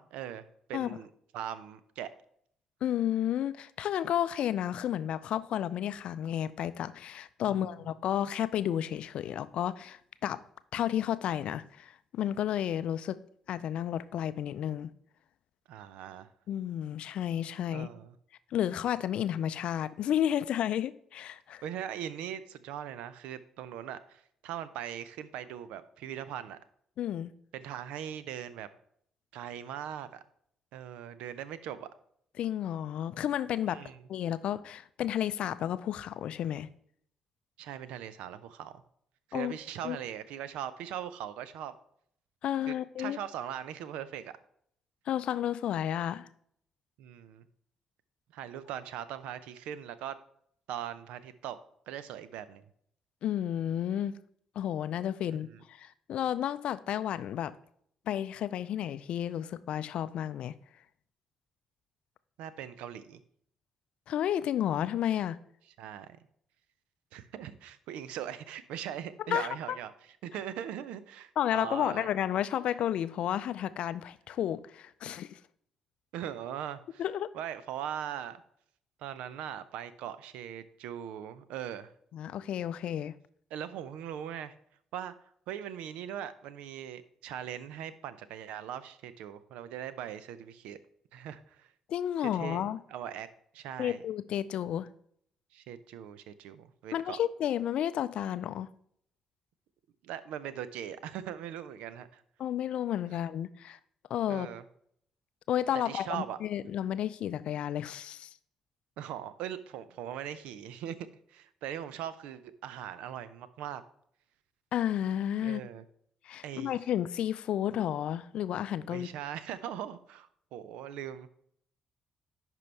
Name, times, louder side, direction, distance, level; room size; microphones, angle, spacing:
voice 1, 0.0-2.1 7.5-7.7 15.7-16.3 17.7-18.1 21.6-26.6 27.5-28.7 29.3-30.2 30.7-31.9 33.7-34.0 37.6-38.8 39.3-41.7 42.7-44.3 47.0-47.5 48.3-50.2 50.7-51.6 51.9-52.6 55.4-55.6 62.4-63.2 65.8-66.2 67.1-69.9 70.2-72.1 76.1-77.0 77.3-78.4 79.0-81.9 83.5-84.5 84.9-85.1 85.5-90.8 91.1-91.7 92.2-93.3 93.5-94.0 95.5-97.2 100.0-102.2 104.3-104.6 105.9-106.4 109.0-111.0 111.3-113.8 115.4-115.8 116.4-116.8 118.9-121.3, right 10 dB, 70° right, 0.5 m, -40 dB
voice 2, 2.8-10.4 10.7-13.2 13.5-14.9 16.5-17.9 18.5-21.6 27.0-27.3 32.4-33.8 34.1-36.7 39.3-39.5 39.8-40.0 42.4-43.2 45.1-46.3 53.2-54.2 54.6-57.5 58.1-60.5 64.1-65.4 69.3-69.8 71.4-75.4 77.0-77.3 82.1-83.1 91.9-92.8 93.8-94.9 96.9-98.7 102.4-103.8 104.1-104.5 105.5-108.3 114.7-115.6 116.2-119.1, left 10 dB, 60° left, 0.4 m, -32 dB
10.5 x 4.6 x 3.3 m
hypercardioid pair, 45°, 2 cm